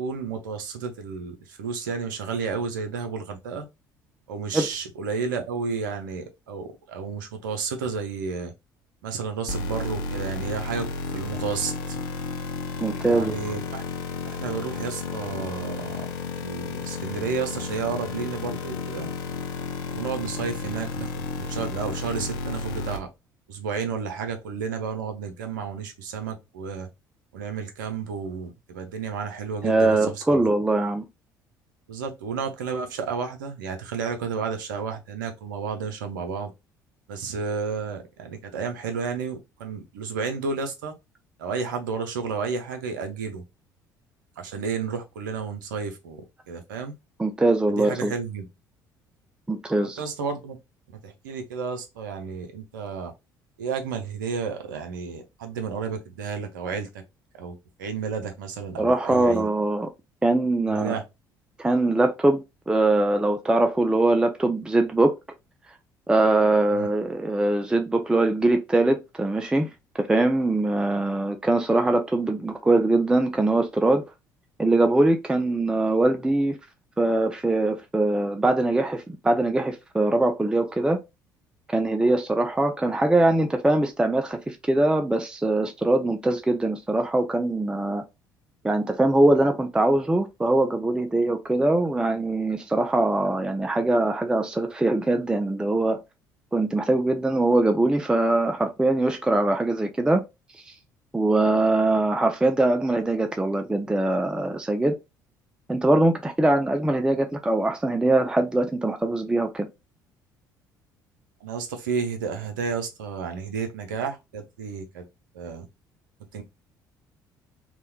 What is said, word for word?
تكون متوسطة الفلوس يعني مش غالية قوي زي دهب والغردقة، او مش قليلة قوي يعني، او او مش متوسطة زي مثلا راس البر وكده، يعني هي حاجة في المتوسط. ممتاز. يعني احنا بنروح يا اسطى اسكندرية يا اسطى عشان هي أقرب لينا برضه وكده، ونقعد نصيف هناك، ناخد شهر أو شهر ستة ناخد بتاع أسبوعين ولا حاجة كلنا بقى، نقعد نتجمع ونشوي سمك و... ونعمل كامب، وتبقى الدنيا معانا حلوة جدا يا اسطى يا في فل اسكندرية. والله يا عم. بالظبط، ونقعد كلنا بقى في شقة واحدة، يعني تخلي العيلة كلها تبقى قاعدة في شقة واحدة، ناكل مع بعض نشرب مع بعض. بس آه، يعني كانت أيام حلوة يعني، وكان الأسبوعين دول يا اسطى لو أي حد وراه شغل أو أي حاجة يأجله، عشان إيه نروح كلنا ونصيف وكده، فاهم؟ ممتاز فدي والله يا حاجة صديقي. حلوة جدا. انت يا ممتاز. اسطى برضه ما تحكي لي كده يا اسطى، يعني انت ايه اجمل هدية يعني حد من قرايبك اداها لك، او عيلتك، او في عيد ميلادك مثلا، او في صراحة اي عيد، كان كان ايه؟ كان لابتوب، آه، لو تعرفوا اللي هو لابتوب زد بوك. مم. آه، زد بوك اللي هو الجيل التالت، ماشي انت فاهم. آه، كان صراحة لابتوب كويس جدا، كان هو استيراد. اللي جابهولي كان آه، والدي في, في, في بعد نجاحي في بعد نجاحي في رابعة كلية وكده. كان هدية الصراحة، كان حاجة يعني انت فاهم استعمال خفيف كده، بس آه، استيراد ممتاز جدا الصراحة. وكان آه، يعني انت فاهم هو اللي انا كنت عاوزه، فهو جابولي هدية وكده. ويعني الصراحة يعني حاجة حاجة أثرت فيا بجد، يعني اللي هو كنت محتاجه جدا وهو جابولي، فحرفيا يشكر على حاجة زي كده. وحرفيا ده أجمل هدية جات لي والله بجد يا ساجد. انت برضه ممكن تحكي لي عن أجمل هدية جات لك، أو أحسن هدية لحد دلوقتي انت محتفظ بيها وكده. انا يا اسطى في هدا- هدايا يا اسطى، يعني هدية نجاح جات لي، كانت آه، كنت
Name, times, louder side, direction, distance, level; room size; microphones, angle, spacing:
voice 1, 0.0-3.7 4.3-8.5 9.0-10.9 11.1-12.0 13.0-13.8 14.3-16.1 16.4-19.1 19.9-23.1 23.5-26.9 27.3-30.5 31.9-36.5 37.1-40.9 41.4-43.4 44.4-46.2 46.5-47.0 47.7-48.5 50.0-50.6 51.0-53.1 53.6-57.0 57.3-59.5 60.7-61.0 66.7-66.9 111.4-115.1 115.3-115.7 116.3-116.4, right 5 dB, 80° right, 0.5 m, -32 dB
sound 1, 9.5-23.0, left 4 dB, 75° left, 0.4 m, -32 dB
voice 2, 12.8-13.3 29.6-31.1 47.2-48.1 49.5-50.0 58.8-59.9 60.2-60.9 61.6-65.1 66.1-74.0 74.6-76.6 77.0-81.0 81.7-88.0 88.6-96.0 96.5-100.2 100.6-100.7 101.1-105.0 105.7-109.7, right 2 dB, 10° right, 0.3 m, -22 dB
2.9 x 2.1 x 2.2 m
hypercardioid pair, 55°, 10 cm